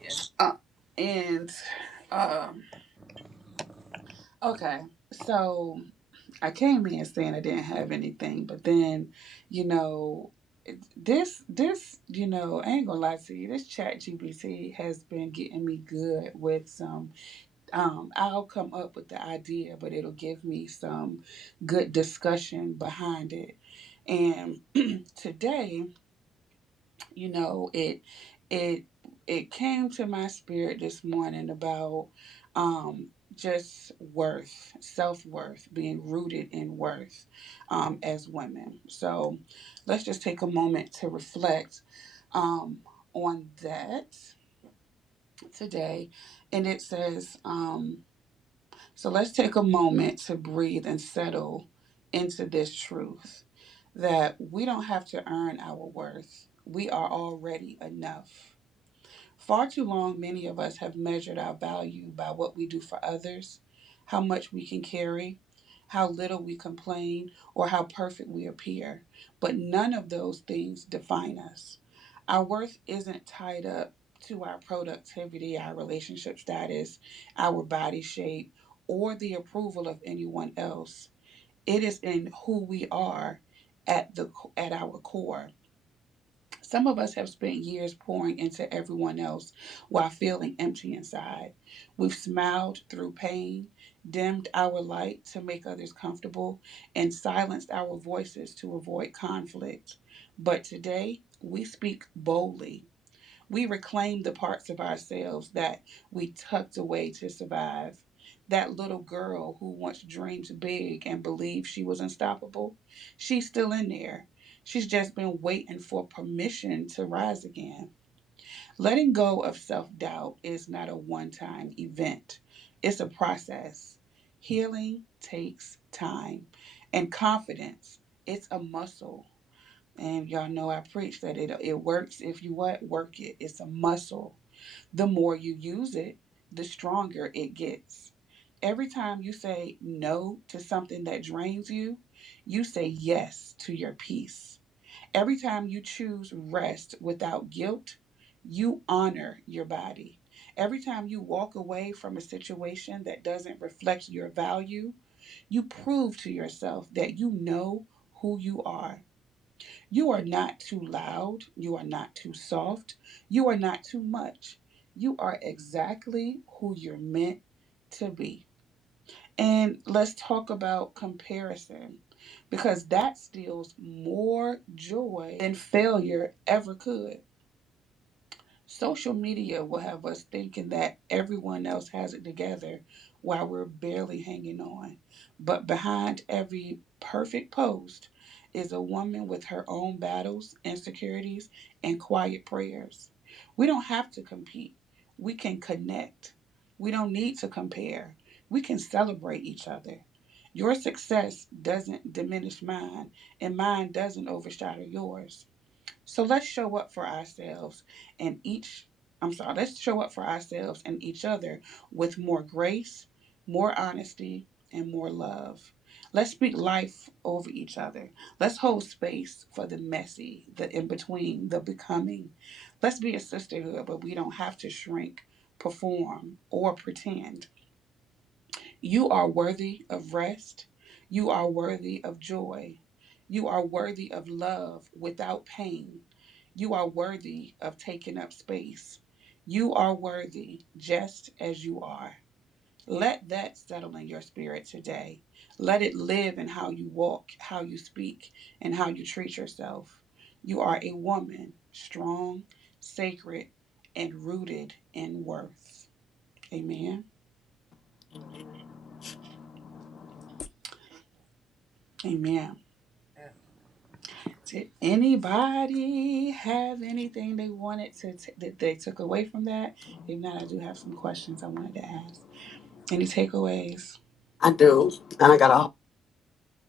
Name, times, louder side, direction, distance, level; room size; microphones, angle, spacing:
voice 1, 1.0-2.8 4.4-5.8 6.1-10.3 10.7-17.4 17.7-25.9 27.2-28.8 29.3-33.0 33.4-41.6 41.9-42.8 43.1-44.3 45.5-48.0 48.7-51.6 52.1-58.5 59.0-65.3 65.9-73.9 74.2-78.4 78.9-83.4 83.9-85.5 86.7-99.8 100.1-102.8 103.2-107.9 108.2-117.9 118.4-123.7 124.4-127.9 128.3-129.2 130.0-134.3 134.6-136.1 136.5-137.8 138.6-144.5 144.9-147.9 148.4-154.9 155.2-157.8 158.2-159.0 159.6-162.8 163.0-164.5 165.0-167.3 167.9-168.4 169.1-177.2 178.7-186.8 187.0-192.9 193.3-194.7 195.2-196.1 196.8-200.0 200.5-205.4 206.1-208.8 209.2-213.0 213.5-214.4 214.7-215.6 215.9-225.1 225.6-227.4 228.5-230.5 230.8-232.7 233.3-236.0 236.6-238.9 239.5-242.2 242.9-249.8 250.2-252.4 252.8-253.4 253.9-254.7 254.9-255.5 256.5-257.0 260.6-261.0 262.0-262.6 264.1-264.3 264.5-272.6 272.9-274.0, right 8 dB, 85° right, 0.6 m, -31 dB
voice 2, 3.0-4.2 5.2-5.3 263.2-263.3 263.9-264.3, right 3 dB, 25° right, 0.4 m, -42 dB
voice 3, 258.1-258.6 258.9-259.6 274.4-275.7, left 7 dB, 55° left, 0.4 m, -21 dB
3.0 x 2.2 x 2.9 m
cardioid pair, 90°, 0 cm